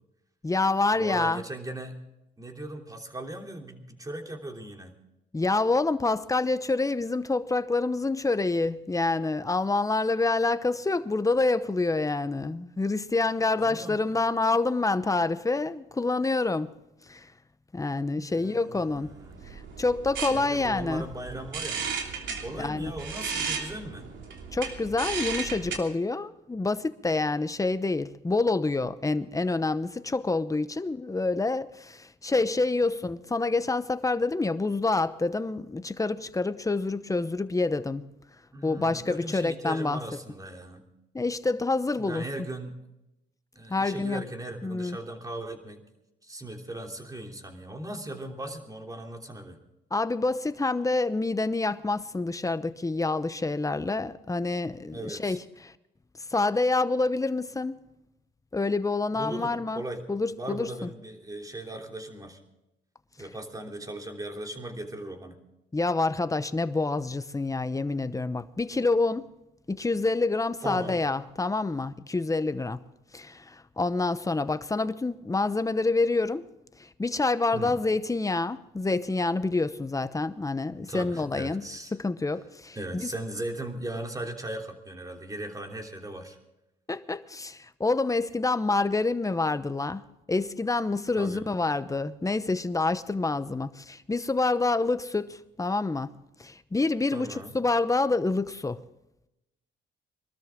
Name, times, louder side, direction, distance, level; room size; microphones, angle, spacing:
voice 1, 0.4-1.4 5.3-16.7 17.1-17.3 17.7-19.1 19.5-21.0 22.6-22.9 24.5-38.1 38.6-40.0 41.1-42.5 43.7-44.2 44.6-45.0 49.9-55.7 56.3-57.8 58.5-59.8 60.1-60.9 65.7-69.3 69.7-72.8 73.1-76.4 76.8-83.1 86.9-90.0 90.3-96.1 96.4-98.8, left 3 dB, 15° left, 0.9 m, -27 dB
voice 2, 0.9-1.9 2.4-4.9 13.6-14.2 18.3-19.4 20.3-21.9 22.4-24.1 38.5-40.9 42.0-42.7 43.5-45.8 46.2-49.6 54.9-55.4 59.1-60.0 60.3-62.4 63.2-65.4 70.6-71.0 77.5-77.8 80.8-81.9 82.7-86.4 91.2-91.4 97.1-97.6, right 1 dB, 20° right, 3.2 m, -38 dB
Metal screeching, 19.0-25.8, right 6 dB, 70° right, 3.1 m, -35 dB
24.0 x 13.0 x 3.7 m
cardioid pair, 90°, 20 cm